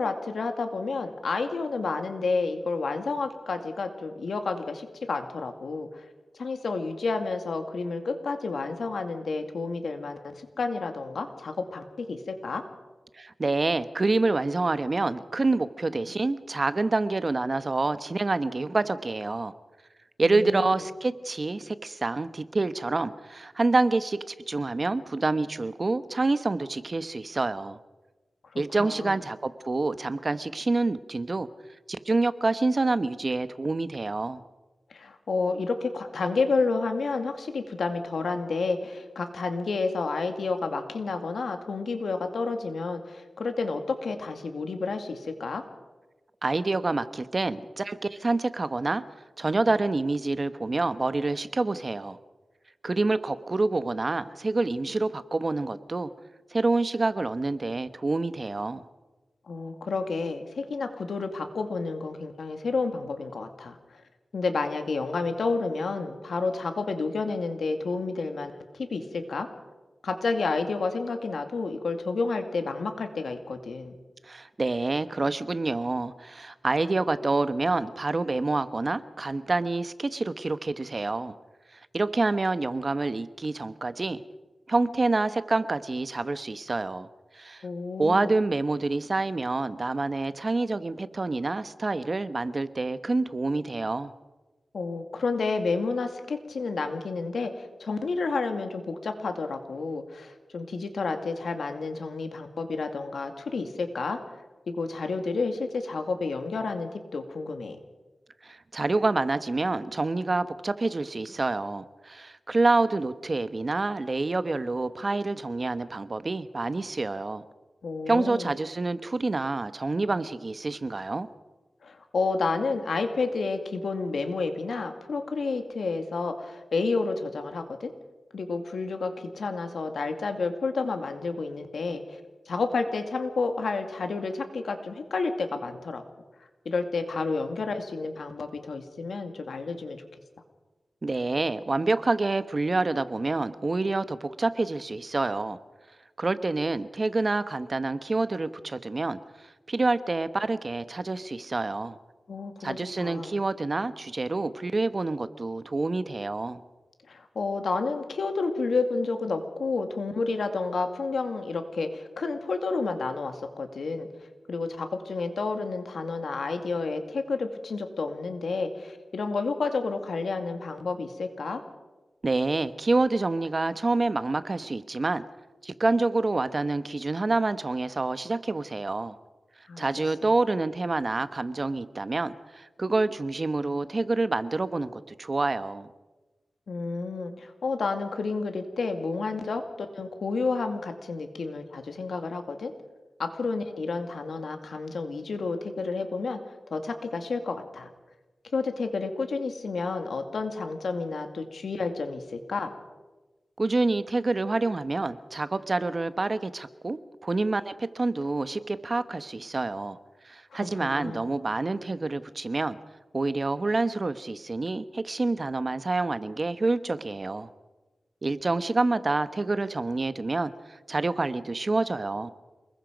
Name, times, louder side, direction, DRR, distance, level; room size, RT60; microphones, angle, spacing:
voice 1, 0.0-6.1 6.4-12.6 20.2-20.8 28.5-29.2 34.9-45.6 59.5-63.8 64.3-68.5 68.8-69.5 70.0-73.9 87.6-88.3 94.7-104.2 104.7-107.8 117.8-118.5 121.8-127.9 128.3-132.2 132.5-136.0 136.6-140.0 152.3-153.4 157.1-164.1 164.5-171.6 179.7-179.9 186.7-192.7 193.2-196.4 196.7-197.9 198.5-202.7 210.8-211.3, left 4 dB, 90° left, 6 dB, 2.3 m, -30 dB
voice 2, 13.2-19.5 20.2-27.8 28.6-31.5 31.9-34.4 46.4-49.0 49.4-52.2 52.8-56.1 56.5-58.8 74.2-81.3 81.9-84.2 84.7-87.1 87.3-87.6 88.0-94.1 108.4-117.4 118.1-121.3 141.0-145.6 146.2-152.0 152.6-156.6 172.2-175.2 175.6-179.2 179.8-185.9 203.6-210.0 210.2-212.8 213.1-217.5 218.2-222.3, right 3 dB, 40° right, 13 dB, 1.0 m, -27 dB
28.5 x 20.5 x 5.2 m, 1.2 s
wide cardioid pair, 90°, 0 cm